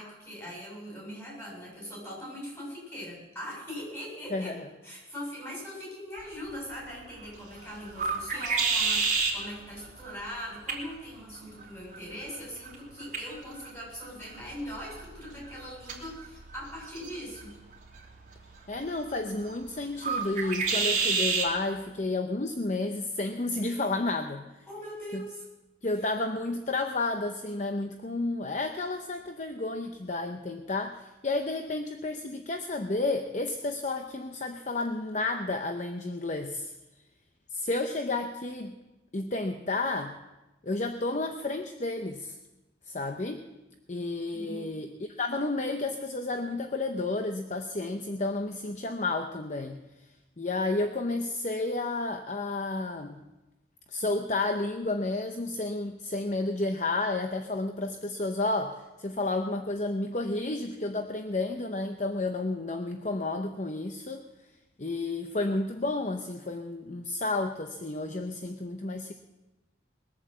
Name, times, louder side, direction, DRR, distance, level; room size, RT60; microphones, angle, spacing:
voice 1, 0.0-4.6 4.8-17.5 24.7-25.4 44.3-44.8, equal, 15° left, -3 dB, 7.2 m, -41 dB
voice 2, 4.3-4.7 18.7-24.4 25.1-25.2 25.8-36.7 37.5-38.8 39.1-40.1 40.6-42.4 42.9-43.4 43.9-49.8 50.4-53.2 53.9-64.2 64.8-69.1, left 2 dB, 40° left, 6 dB, 0.7 m, -31 dB
sound 1, 6.2-21.5, right 4 dB, 40° right, 3.1 m, -33 dB
20.5 x 8.2 x 7.6 m, 1.0 s
head